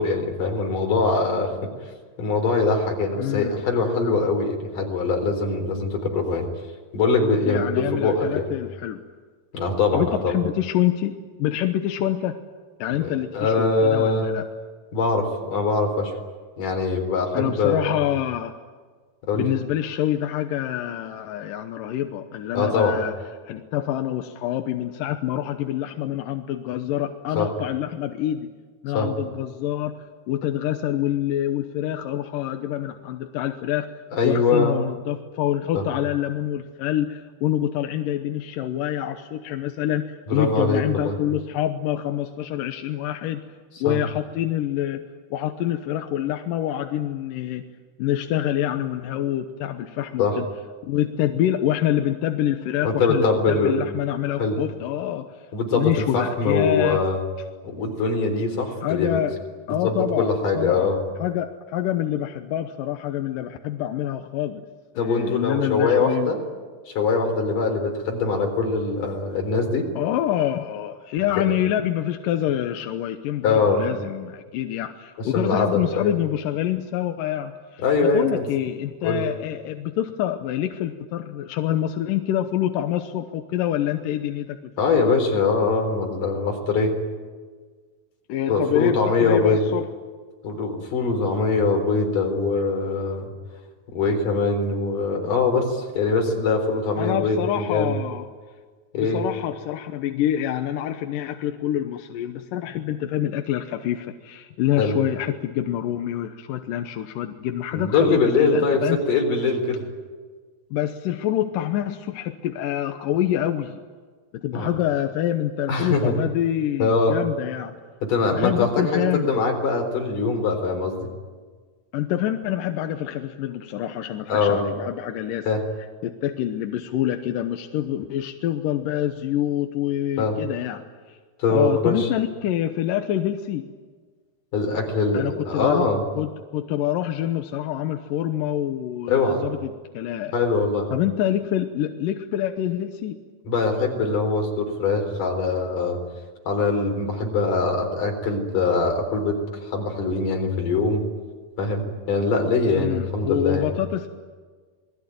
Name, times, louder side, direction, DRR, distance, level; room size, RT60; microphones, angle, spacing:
voice 1, 0.0-1.7 2.2-6.5 6.9-8.5 9.5-10.4 13.0-14.3 14.9-16.1 16.6-17.9 19.2-19.5 22.5-23.0 27.4-27.5 28.9-29.1 34.1-34.7 35.8-35.9 40.3-41.2 43.8-44.0 50.2-50.4 52.8-53.8 54.4-54.6 55.5-57.2 57.6-59.2 59.7-61.0 65.0-66.4 66.9-69.9 71.4-71.5 73.4-73.8 75.2-76.1 77.8-78.5 79.0-79.2 84.8-87.0 88.5-89.7 90.4-93.3 93.9-98.0 98.9-99.2 104.8-105.0 107.7-109.8 114.5-114.7 115.7-116.1 116.8-117.2 118.0-121.1 124.3-124.6 125.5-125.6 130.2-130.4 131.4-132.1 134.5-136.0 139.1-139.4 140.3-140.9 143.5-146.0 146.5-151.0 151.6-153.7, left 4 dB, 55° left, 3 dB, 5.4 m, -22 dB
voice 2, 3.2-3.6 7.5-9.0 9.9-12.4 12.8-14.4 17.3-18.5 19.3-23.1 23.5-28.5 28.8-30.0 30.3-33.9 34.2-43.4 43.8-45.0 45.3-47.6 48.0-50.5 50.8-55.4 55.7-57.0 58.8-59.4 59.7-60.9 61.2-64.6 64.9-66.3 70.0-84.7 88.3-89.9 97.0-98.3 99.0-109.0 110.7-113.8 114.3-117.8 118.3-119.3 121.9-125.5 126.0-131.2 131.5-133.7 135.1-135.9 136.2-140.3 140.9-143.2 152.7-154.1, left 12 dB, 70° left, 6 dB, 2.4 m, -26 dB
28.0 x 20.5 x 9.2 m, 1.5 s
omnidirectional pair, 4.5 m